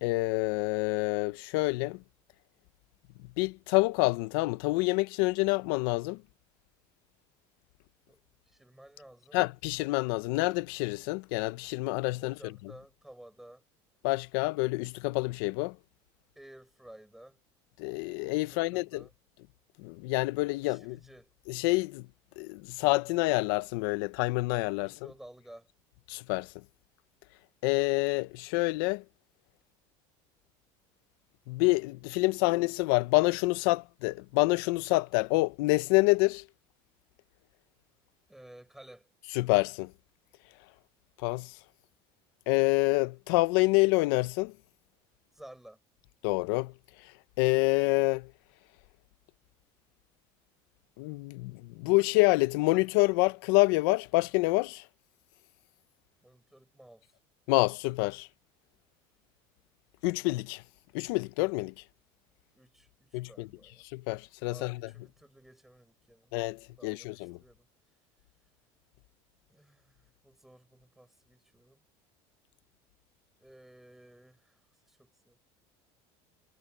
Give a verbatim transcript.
Ee, şöyle. Bir tavuk aldın, tamam mı? Tavuğu yemek için önce ne yapman lazım? Pişirmen lazım. Ha, pişirmen lazım. Nerede pişirirsin? Genel pişirme araçlarını söyle bana. Ocakta, tavada, Başka böyle üstü kapalı bir şey bu. airfryda, Ee, Airfry nedir? fırında, Yani böyle ya- pişirici, şey saatini ayarlarsın, böyle timer'ını ayarlarsın. mikrodalga. Süpersin. Ee, şöyle bir film sahnesi var. Bana şunu sat de- bana şunu sat der. O nesne nedir? Ee, kalem. Süpersin. Pas. Ee, tavlayı neyle oynarsın? Zarla. Doğru. Ee, bu şey aleti, monitör var, klavye var. Başka ne var? Monitör, mouse. Mouse, süper. Üç bildik. Üç mü bildik, dört mü bildik? Üç. Üç Üç galiba bildik. ya. Süper. Sıra Daha sende. üçü bir türlü geçemedik ya. Evet, Kafamı gelişiyor o zaman. karıştırıyordum. Bu zor. Bunu paslı geçiyorum. Ee, çok zor.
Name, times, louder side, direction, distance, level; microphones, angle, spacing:
voice 1, 0.0-2.0 3.2-6.2 9.3-12.5 14.0-15.8 17.8-19.0 19.8-21.0 21.5-22.1 22.4-25.0 26.1-26.5 27.6-29.0 31.5-36.5 39.3-39.9 41.2-41.6 42.5-44.5 46.2-46.7 47.0-47.1 47.4-48.3 51.0-54.9 57.5-58.3 60.0-60.6 60.9-61.7 63.1-63.5 63.9-64.9 66.3-67.4, left 23 dB, 75° left, 0.8 m, -27 dB
voice 2, 8.5-9.4 12.2-13.6 16.3-17.4 18.5-19.1 20.6-21.3 24.8-25.7 38.3-39.1 45.3-45.8 56.2-57.1 62.5-63.8 64.5-66.3 66.8-67.7 69.5-71.8 73.4-74.6 74.9-75.4, right 1 dB, 5° right, 6.5 m, -54 dB
cardioid pair, 170°, 11 cm